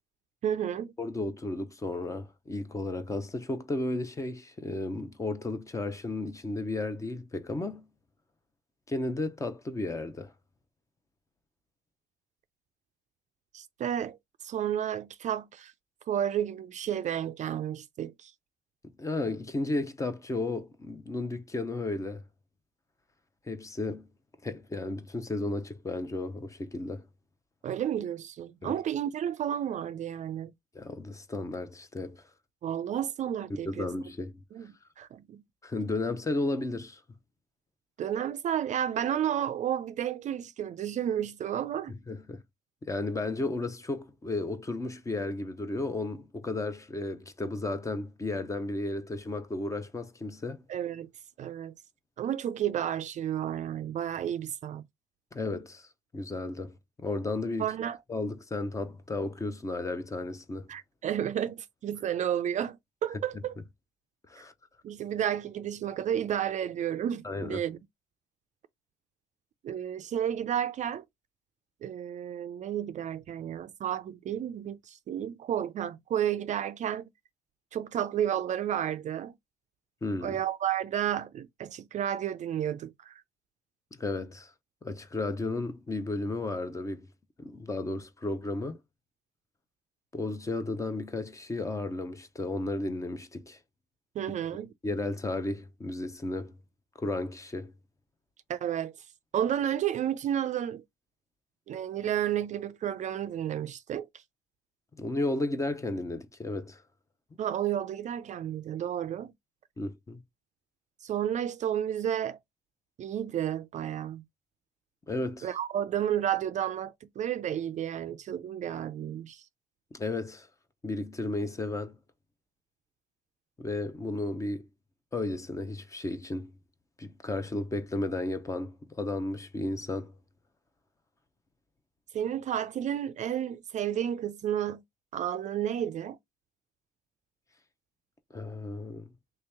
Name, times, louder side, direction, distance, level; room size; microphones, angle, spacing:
voice 1, 0.4-0.9 13.5-14.2 14.4-15.7 16.1-18.3 27.6-30.5 32.6-33.9 34.5-35.4 38.0-41.9 50.7-51.1 51.4-51.7 52.2-54.8 57.6-58.0 60.7-63.5 64.8-67.8 69.6-71.0 71.8-77.0 77.7-79.3 80.2-83.1 94.2-94.7 98.5-98.9 99.3-100.8 101.7-104.1 107.4-109.3 111.0-112.4 113.0-114.2 115.4-119.4 132.1-134.8 135.1-136.2, right 10 dB, 45° right, 0.4 m, -31 dB
voice 2, 1.0-7.8 8.9-10.3 19.0-22.2 23.5-24.1 24.4-27.0 28.6-28.8 30.7-32.2 33.6-34.3 35.6-37.0 41.9-42.4 42.8-50.6 55.3-55.9 56.1-57.7 58.1-60.7 64.3-64.5 67.2-67.6 80.0-80.4 84.0-84.5 84.8-87.1 87.4-88.8 90.1-93.6 94.8-96.5 97.0-97.7 105.0-106.8 109.8-110.2 115.1-115.5 119.9-120.5 120.8-122.0 123.6-124.7 125.1-126.5 127.0-130.1 138.3-139.1, left 2 dB, 20° left, 0.6 m, -33 dB
3.3 x 2.9 x 3.4 m
cardioid pair, 110°, 17 cm